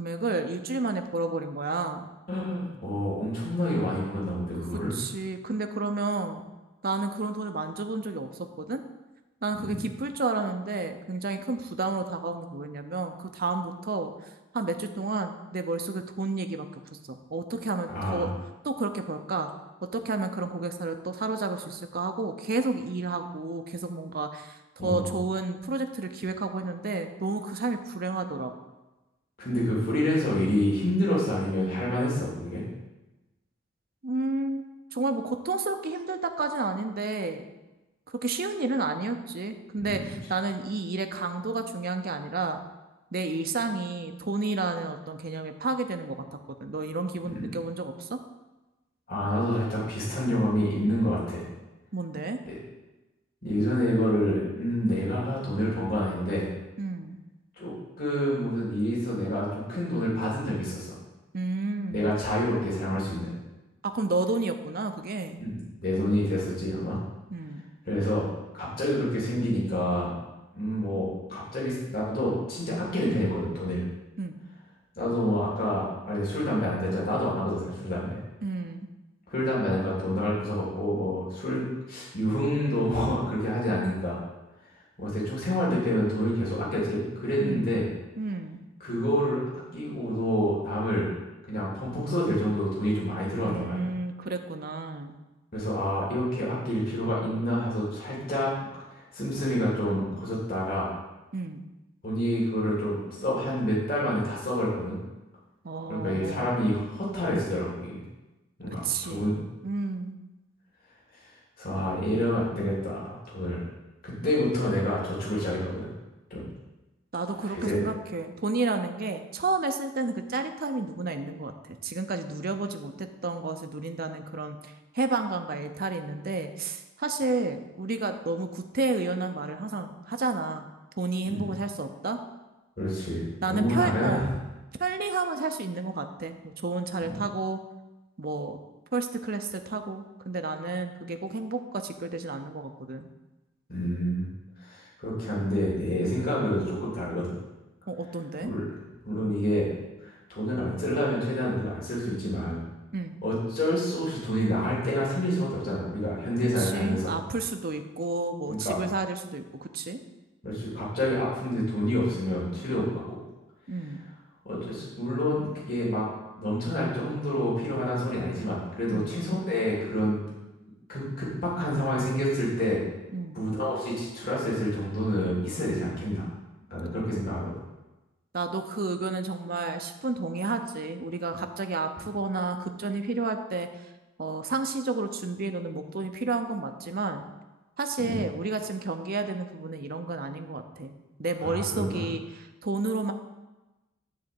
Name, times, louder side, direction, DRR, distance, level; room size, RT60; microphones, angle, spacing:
voice 1, 0.0-2.1 4.7-6.5 6.8-8.3 8.6-8.8 9.4-14.1 14.5-18.3 18.6-19.5 19.9-28.5 34.0-34.6 34.9-37.5 38.1-42.6 43.1-48.2 51.9-52.4 56.8-57.2 61.3-62.1 63.8-65.4 67.3-67.7 74.2-74.4 78.4-78.9 87.4-87.8 88.2-88.6 93.4-95.2 101.3-101.6 105.6-106.5 108.7-110.2 117.1-130.7 131.0-132.2 133.4-134.3 134.8-137.6 138.2-138.6 138.9-143.1 147.9-148.5 152.9-153.2 156.6-160.0 163.7-164.0 168.9-169.3 173.1-173.4 178.3-183.7 184.2-187.3 187.8-193.1, right 3 dB, 50° right, 7 dB, 0.8 m, -31 dB
voice 2, 2.3-4.9 9.6-9.7 17.9-18.3 24.8-25.1 29.4-32.6 39.8-40.2 47.2-47.4 49.1-51.4 52.5-52.6 53.4-56.5 57.6-61.0 61.9-63.3 65.4-65.5 65.8-67.0 67.9-70.1 70.5-73.8 75.0-78.2 79.3-84.2 85.0-87.8 88.8-89.4 89.7-91.1 91.5-93.9 95.5-98.5 98.9-100.9 102.0-105.0 105.9-107.9 108.6-109.5 111.1-111.3 111.6-113.6 114.0-115.9 116.3-116.4 117.5-117.8 131.2-131.5 132.8-134.3 137.0-137.1 143.7-144.3 144.6-147.3 148.4-148.6 149.0-149.7 150.0-152.7 153.2-157.1 158.5-158.8 160.4-163.0 164.4-166.1 166.4-170.2 170.9-172.8 173.3-176.3 176.7-177.5 188.0-188.2 191.4-192.0, equal, 50° left, -6 dB, 3.2 m, -28 dB
12.0 x 4.2 x 7.9 m, 1.1 s
head